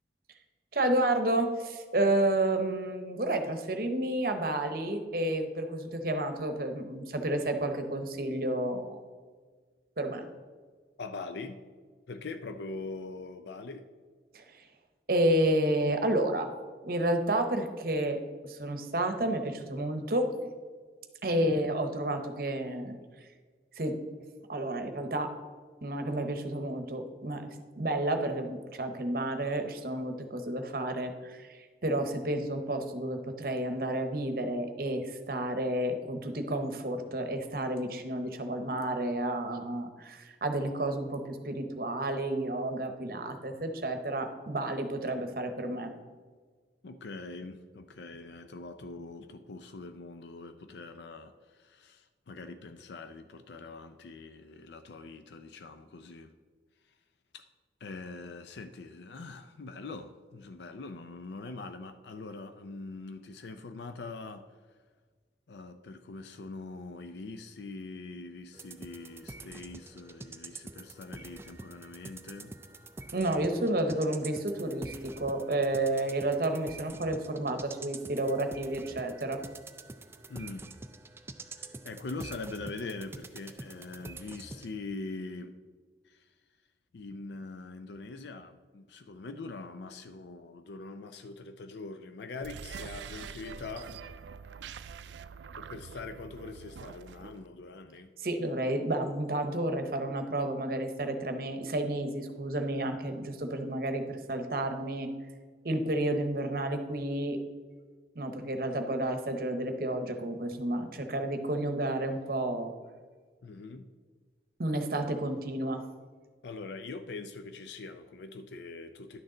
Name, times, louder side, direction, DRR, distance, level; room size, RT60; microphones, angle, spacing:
voice 1, 0.7-9.0 10.0-10.3 14.3-14.7 15.1-16.5 16.8-20.3 21.2-23.3 23.7-24.0 24.5-25.3 25.8-45.9 73.1-79.4 98.2-105.1 105.6-107.4 108.1-112.7 114.6-115.8, right 1 dB, 55° right, 7 dB, 0.9 m, -31 dB
voice 2, 11.0-11.6 12.1-13.8 21.3-21.6 46.8-56.3 57.3-57.4 57.8-64.4 65.5-72.5 80.3-80.7 81.5-85.6 86.0-86.3 86.9-93.9 95.6-98.1 113.4-113.9 116.4-119.2, left 3 dB, 75° left, 9 dB, 0.5 m, -43 dB
sound 1, 68.5-84.7, right 2 dB, 15° right, 0.3 m, -46 dB
sound 2, 92.4-97.4, right 6 dB, 90° right, 0.4 m, -45 dB
11.0 x 6.5 x 3.9 m, 1.5 s
head